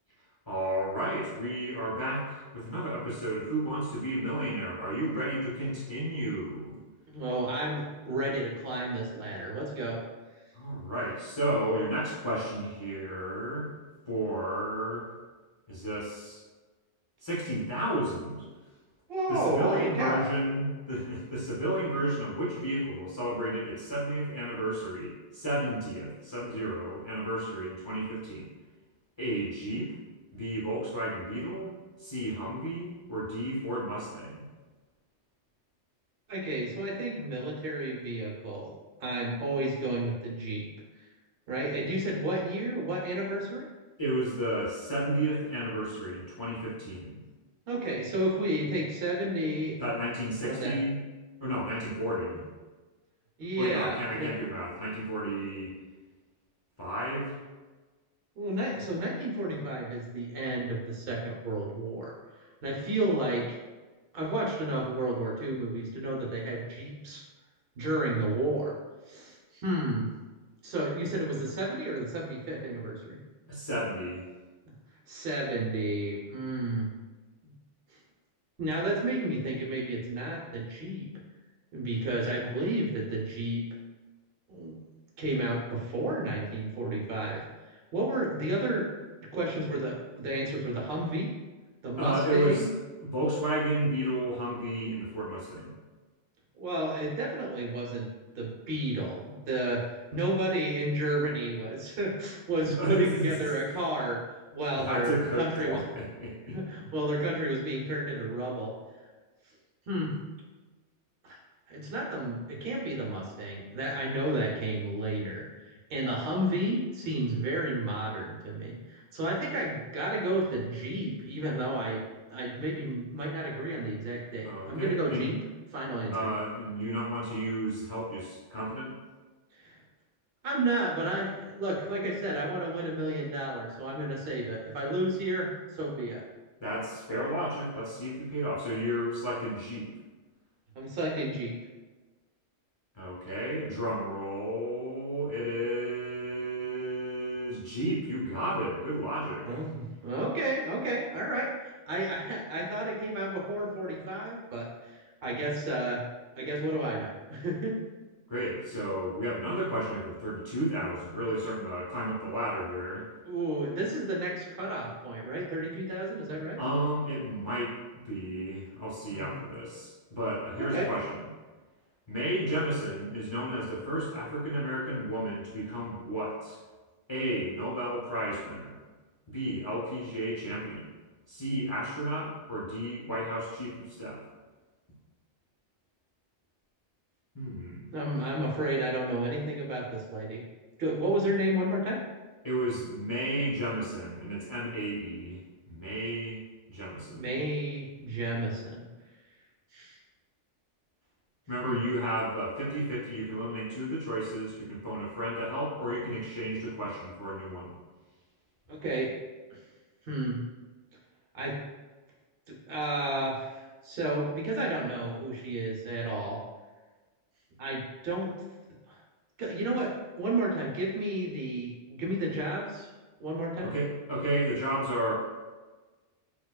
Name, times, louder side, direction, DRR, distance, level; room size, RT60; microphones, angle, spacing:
voice 1, 0.5-6.8 10.5-13.7 14.1-15.1 15.7-16.4 17.2-18.5 19.3-28.5 29.2-29.9 30.3-31.7 32.0-34.4 44.0-47.2 49.8-51.0 51.4-52.4 53.6-55.7 56.8-57.3 73.5-74.2 92.0-92.6 93.0-95.7 102.6-103.5 104.7-106.5 124.4-125.4 126.1-128.9 136.6-139.9 142.9-149.6 158.3-163.1 166.6-171.2 172.1-176.6 177.1-178.8 179.3-180.9 181.3-184.2 187.3-187.9 192.4-195.4 195.7-196.4 196.7-197.4 201.5-207.7 223.6-225.1, right 1 dB, 30° left, -7 dB, 0.6 m, -32 dB
voice 2, 7.1-10.0 19.1-20.2 36.3-40.7 41.5-43.7 47.7-49.8 50.4-50.8 53.4-54.3 58.4-62.1 62.6-63.6 64.1-67.2 67.8-68.8 69.1-70.1 70.6-73.2 74.7-74.8 75.1-76.9 77.4-77.5 78.6-81.1 81.7-83.6 84.5-84.8 85.2-88.9 89.3-91.4 91.8-92.7 96.6-98.1 98.4-104.2 104.5-106.1 106.5-108.7 109.9-110.1 111.2-111.4 111.7-122.0 122.3-125.4 125.7-126.3 129.6-129.8 130.4-135.5 135.7-136.2 140.8-141.5 149.4-156.0 156.4-157.7 163.2-166.6 169.1-169.4 170.6-170.9 187.9-190.4 190.8-192.0 197.1-198.9 199.7-200.0 201.6-201.8 208.7-209.1 210.1-210.4 211.3-211.6 212.5-216.4 217.6-218.3 218.9-219.0 219.4-222.9 223.2-223.7, right 1 dB, 55° right, -3 dB, 0.9 m, -32 dB
4.4 x 2.3 x 2.2 m, 1.3 s
omnidirectional pair, 1.2 m